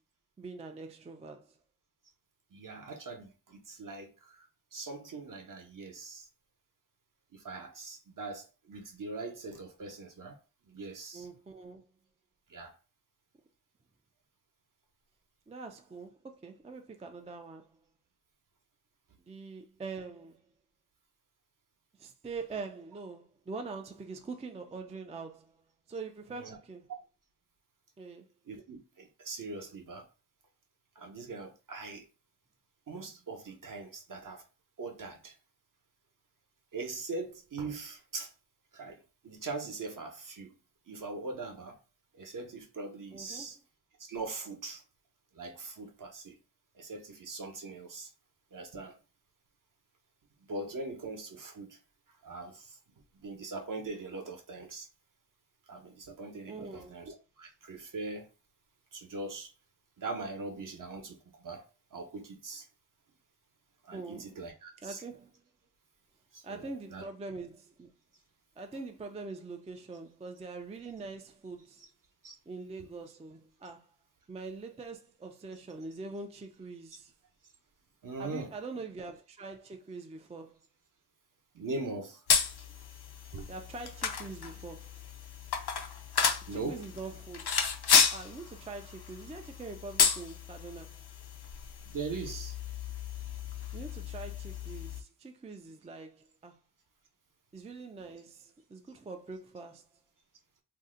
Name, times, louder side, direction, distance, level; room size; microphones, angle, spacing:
voice 1, 0.4-1.5 11.1-11.9 15.5-17.6 19.3-20.4 22.0-25.5 25.9-26.8 28.0-28.3 43.1-43.5 56.5-57.0 63.9-64.4 64.8-65.3 66.4-67.9 68.6-71.8 72.5-73.8 74.3-77.1 78.2-80.6 83.5-84.9 86.5-87.5 88.1-91.0 93.7-96.6 97.5-99.8, right 3 dB, 20° right, 0.3 m, -43 dB
voice 2, 2.5-4.5 4.7-6.3 7.3-10.4 10.7-11.3 12.5-12.7 26.3-26.6 28.5-30.1 31.0-32.0 32.9-34.4 34.8-35.3 36.7-38.3 38.7-40.5 40.9-41.8 42.1-43.6 44.0-44.8 45.3-46.4 46.8-48.1 48.5-48.9 50.4-51.8 52.2-52.8 53.2-54.9 55.7-58.3 58.9-59.5 60.0-61.6 61.9-62.7 63.9-65.0 66.3-67.1 72.2-72.3 78.0-78.5 81.5-82.2 83.3-83.5 86.5-86.8 91.9-92.5, right 3 dB, 55° right, 0.8 m, -41 dB
sound 1, 82.3-95.0, left 6 dB, 80° left, 0.6 m, -32 dB
2.6 x 2.1 x 3.7 m
wide cardioid pair, 90°, 38 cm